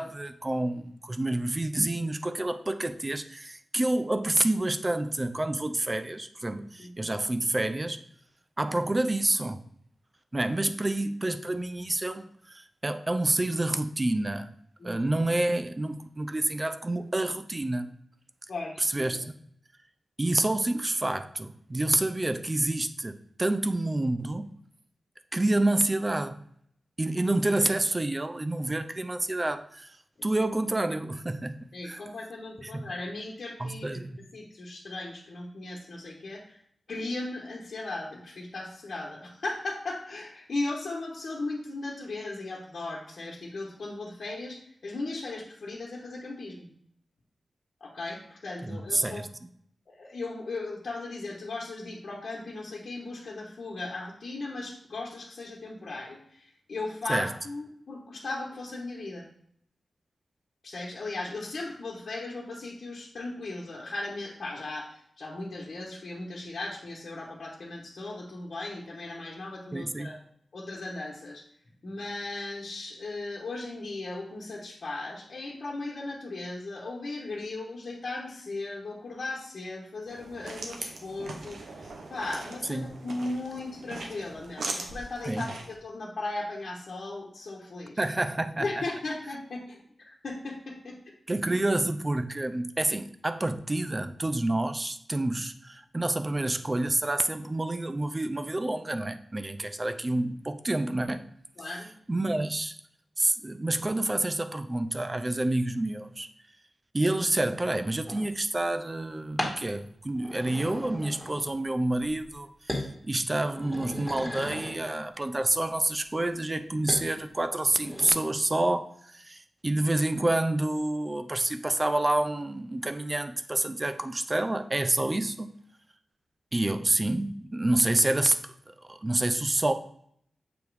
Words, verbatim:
com, com os meus vizinhos, com aquela pacatez que eu aprecio bastante quando vou de férias. Por exemplo, eu já fui de férias à procura disso, não é? Mas para, para, para mim isso é um, é, é um sair da rotina. Não é, não, não queria ser encarado como a rotina. Claro. Percebeste? E só o simples facto de eu saber que existe tanto mundo cria-me ansiedade. E, e não ter acesso a ele e não ver cria-me ansiedade. Tu é ao contrário. É completamente o contrário. A mim ter que ir para sítios estranhos que não conheço, não sei o quê, cria-me ansiedade. Eu prefiro estar sossegada. E eu sou uma pessoa de muito de natureza e outdoor, percebes? Tipo, eu quando vou de férias, as minhas férias preferidas é fazer campismo. Ok? Portanto, eu certo. Eu, eu estava a dizer, tu gostas de ir para o campo e não sei o quê, em busca da fuga à rotina, mas gostas que seja temporário. Eu faço certo. Porque gostava que fosse a minha vida. Percebes? Aliás, eu sempre que vou de férias vou para sítios tranquilos. Raramente, pá, já, já muitas vezes fui a muitas cidades, conheço a Europa praticamente toda, tudo bem, e também era mais nova, tinha outra, outras andanças. Mas uh, hoje em dia o que me satisfaz é ir para o meio da natureza, ouvir grilos, deitar-me cedo, acordar cedo, fazer o meu desporto. Pá, uma coisa muito tranquila mesmo. Se puder estar deitado porque eu estou na praia a apanhar sol, sou feliz. É curioso porque, é assim, à partida, todos nós temos, a nossa primeira escolha será sempre uma, linha, uma, vida, uma vida longa, não é? Ninguém quer estar aqui um pouco tempo, não é? Claro. Mas, mas quando eu faço esta pergunta, às vezes amigos meus, e eles disseram, peraí, mas eu tinha que estar, o quê? Era eu, a minha esposa ou o meu marido, e estávamos numa aldeia a plantar só as nossas coisas e a conhecer quatro ou cinco pessoas só, e de vez em quando passava lá um, um caminhante para Santiago de Compostela, é só isso? E eu, sim, não sei se era, não sei se o só,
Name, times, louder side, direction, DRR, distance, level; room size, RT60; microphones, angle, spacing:
voice 1, 0.0-8.0 8.6-9.6 10.3-14.5 14.8-17.9 18.8-19.3 20.2-24.5 25.3-26.3 27.0-29.9 30.2-32.0 32.6-32.9 33.6-34.2 48.6-49.5 57.1-57.3 69.7-70.1 82.7-83.0 85.3-85.5 88.0-88.8 91.3-101.2 102.1-102.7 103.2-106.3 106.9-125.5 126.5-128.5 128.9-129.7, right 2 dB, 30° right, 9 dB, 0.5 m, -28 dB
voice 2, 6.6-6.9 14.8-15.0 18.5-19.2 31.7-34.0 34.3-36.5 36.9-46.7 47.8-49.2 49.9-59.3 60.6-70.2 70.5-71.4 71.8-88.0 88.6-91.0 101.6-101.9, left 2 dB, 65° left, -4 dB, 1.1 m, -37 dB
sound 1, 80.1-85.7, right 3 dB, 85° right, 0.8 m, -40 dB
sound 2, 108.1-108.3 109.4-109.6 110.2-111.6 111.9-112.4 112.7-112.9 113.4-114.8 116.9-117.1 117.5-118.1, left 1 dB, 5° left, 1.9 m, -36 dB
7.0 x 3.0 x 4.8 m, 0.67 s
cardioid pair, 50°, 0 cm